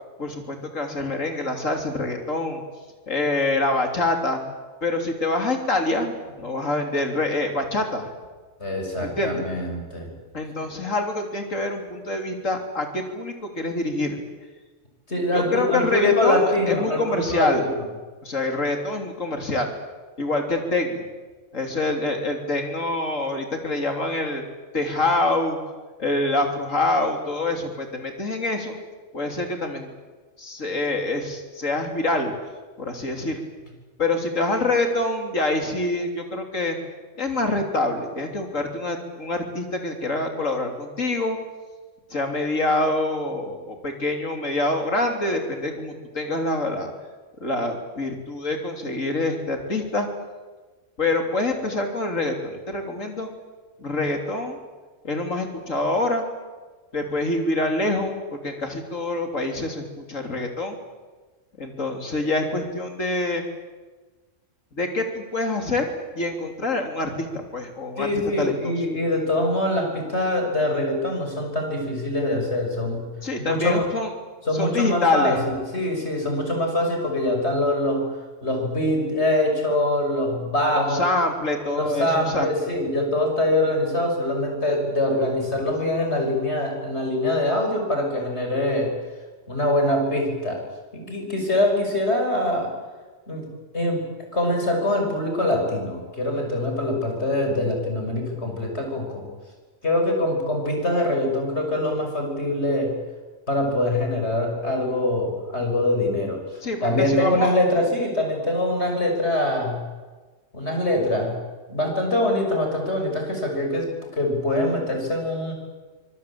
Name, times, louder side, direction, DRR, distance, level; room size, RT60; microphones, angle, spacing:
voice 1, 0.2-2.6 3.1-4.4 4.8-8.1 9.0-9.4 10.3-14.2 15.3-17.6 18.2-19.7 20.2-21.1 21.5-24.4 24.7-25.6 26.0-28.7 29.1-29.9 30.4-32.3 32.8-33.4 34.0-36.8 37.2-41.4 42.1-46.9 47.4-50.1 51.0-53.3 53.8-54.6 55.0-56.2 56.9-58.2 58.4-60.8 61.6-63.4 64.7-68.1 68.4-68.7 73.2-74.1 74.6-75.4 80.7-82.5 106.6-107.5, left 2 dB, 75° left, 4 dB, 3.8 m, -25 dB
voice 2, 8.6-10.1 15.1-17.7 68.0-73.1 73.5-73.9 74.4-78.1 78.4-81.0 81.7-88.9 89.5-90.6 90.9-92.7 93.3-94.0 94.3-99.3 99.8-102.9 103.5-109.8 110.5-111.4 111.7-115.5, left 1 dB, 55° left, 2 dB, 6.4 m, -24 dB
25.5 x 22.0 x 8.8 m, 1.3 s
omnidirectional pair, 1.3 m